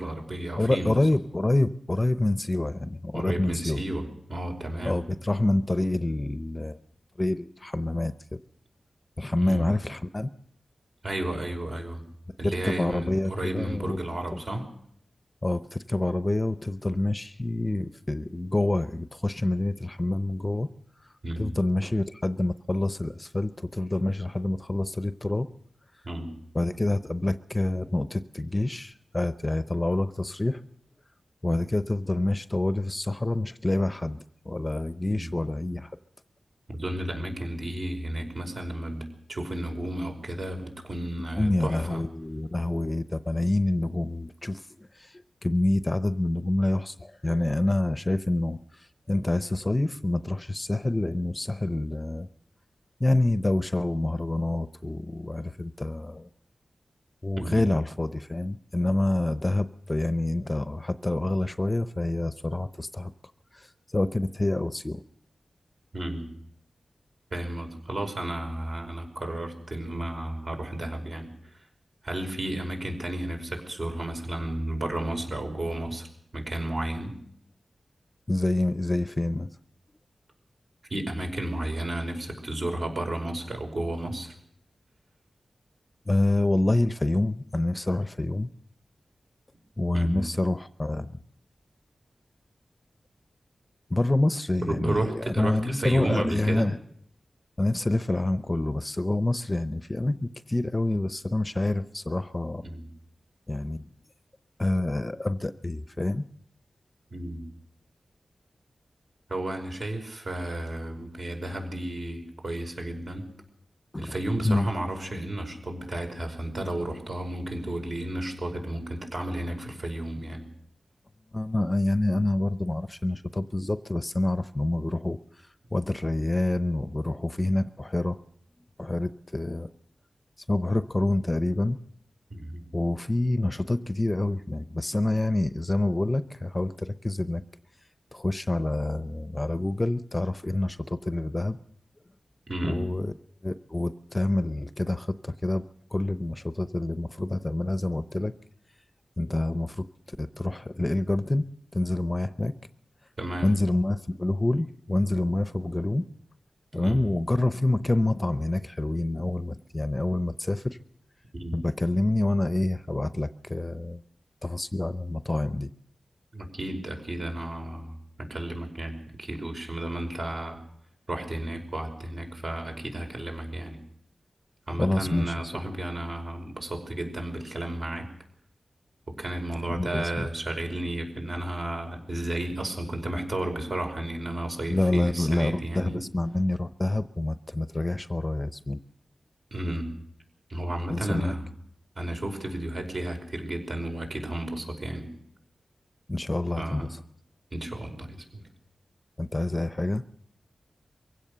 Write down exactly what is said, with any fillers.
الغربية أو قر- في قريب نظام. قريب قريب من سيوة، يعني هو قريب قريب من من سيوة. سيوة، اه اه، تمام. بيتراح من طريق ال طريق الحمامات كده. الحمام، عارف مم. الحمام؟ أيوه أيوه أيوه، اللي بتركب هي من عربية قريب كده من برج العرب وتفضل. صح؟ اه، بتركب عربية وتفضل ماشي في جوه، تخش مدينة الحمام من جوه. تفضل مم. ماشي لحد ما تخلص الأسفلت، وتفضل ماشي لحد ما تخلص طريق التراب. مم. بعد كده هتقابلك نقطة الجيش، هت- يعني يطلعوا لك تصريح. وبعد كده تفضل ماشي طوالي في الصحراء، مش هتلاقي بقى حد ولا جيش ولا أي حد. أظن الأماكن دي هناك مثلا لما بتشوف النجوم أو كده بتكون نجوم، يا لهوي تحفة. يا لهوي، ده ملايين النجوم بتشوف. كمية عدد من النجوم لا يحصى. يعني أنا شايف إنه أنت عايز تصيف ما تروحش الساحل، لأنه الساحل يعني دوشة ومهرجانات، وعارف أنت، وغالي على الفاضي، فاهم؟ إنما دهب يعني أنت حتى لو أغلى شوية فهي صراحة تستحق، سواء كانت هي أو سيوة. مم. فاهم قصدك. خلاص أنا أنا قررت إن أنا هروح دهب يعني. هل في أماكن تانية نفسك تزورها مثلا برا مصر أو جوا مصر، مكان معين؟ زي زي فين مثلا؟ في أماكن معينة نفسك تزورها برا مصر أو جوا مصر؟ أه والله الفيوم، أنا نفسي أروح الفيوم. ونفسي مم. أروح بره مصر ر- يعني. رحت أنا رحت نفسي أروح الفيوم قبل يعني. كده؟ أنا نفسي ألف العالم كله، بس جوه مصر يعني في أماكن كتير قوي، بس أنا مش عارف بصراحة مم. يعني. آه، أبدأ إيه، فاهم؟ مم. هو أنا شايف آه، هي دهب دي كويسة جدا. الفيوم بصراحة مم. معرفش ايه النشاطات بتاعتها، فانت لو رحتها ممكن تقول لي ايه النشاطات اللي ممكن تتعمل هناك في الفيوم يعني. أنا يعني أنا برضو ما أعرفش النشاطات بالظبط، بس أنا أعرف إن هم بيروحوا وادي الريان، وبيروحوا في هناك بحيرة بحيرة آه، اسمها بحيرة قارون تقريبا. مم. وفي نشاطات كتير قوي هناك، بس انا يعني زي ما بقول لك حاول تركز انك تخش على على جوجل، تعرف ايه النشاطات اللي في دهب. و... مم. وتعمل كده خطة كده بكل النشاطات اللي المفروض هتعملها زي ما قلت لك. انت المفروض تروح الايل جاردن، تنزل المايه هناك. وانزل تمام. المايه في البلو هول، وانزل المايه في ابو جالوم. تمام. مم. وجرب في مكان مطعم هناك حلوين، اول ما يعني اول ما تسافر يبقى مم. كلمني، وانا ايه هبعت لك آه، تفاصيل عن المطاعم دي. اكيد اكيد انا هكلمك يعني، اكيد وش ما دام انت رحت هناك وقعدت هناك فاكيد هكلمك يعني. خلاص عامة ماشي يا يا صديقي. صاحبي انا انبسطت جدا بالكلام معاك، وكان الموضوع حبيبي يا ده صديقي. شاغلني في ان انا ازاي اصلا كنت محتار بصراحة يعني ان انا اصيف لا فين لا لا، السنة روح دي دهب، يعني. اسمع مني، روح دهب وما ت- ما تراجعش ورايا يا زميلي. امم. هو عامة خلصة انا معاك. انا شفت فيديوهات ليها كتير جدا واكيد هنبسط يعني. ان شاء الله هتنبسط. فان شاء الله يا زميلي. انت عايز اي حاجة؟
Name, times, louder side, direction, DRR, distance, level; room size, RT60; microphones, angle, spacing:
voice 1, 0.0-1.0 3.1-5.0 9.4-9.7 11.0-12.0 12.4-14.7 21.2-21.5 26.0-26.3 35.1-35.4 36.7-42.0 57.4-57.6 65.9-66.3 67.3-71.3 72.0-76.1 76.3-77.1 80.9-84.3 89.9-90.2 94.6-96.7 102.6-102.9 107.1-107.5 109.3-113.3 114.0-120.5 132.3-132.6 142.5-142.8 153.2-153.6 156.8-157.0 161.3-161.6 166.3-167.9 168.2-170.6 171.1-173.8 174.7-178.1 179.1-186.0 189.5-189.9 190.5-191.4 192.0-195.1 196.6-196.9 197.5-198.5, right 1 dB, 50° right, 4 dB, 5.3 m, -32 dB
voice 2, 0.6-3.8 4.8-6.8 7.2-8.4 9.2-10.3 12.4-14.0 14.3-14.4 15.4-20.7 21.4-25.5 26.5-30.6 31.4-35.9 41.4-48.6 49.1-52.3 53.0-56.3 57.2-63.1 63.5-65.0 78.3-79.5 86.1-88.5 89.8-91.1 93.9-96.8 97.6-102.7 103.5-103.9 104.6-106.3 113.9-114.1 114.4-114.7 121.3-125.2 125.7-128.2 128.8-129.7 130.5-131.8 132.7-137.4 138.1-141.6 142.6-143.1 143.4-145.6 145.9-148.3 149.2-152.6 153.4-156.1 156.7-160.8 161.5-164.0 164.4-165.7 174.8-175.3 179.7-180.3 184.7-188.8 190.9-191.3 196.1-196.9 199.2-200.0, left 2 dB, 20° left, 12 dB, 0.7 m, -27 dB
23.0 x 16.5 x 6.8 m, 0.67 s
wide cardioid pair, 105°, 0 cm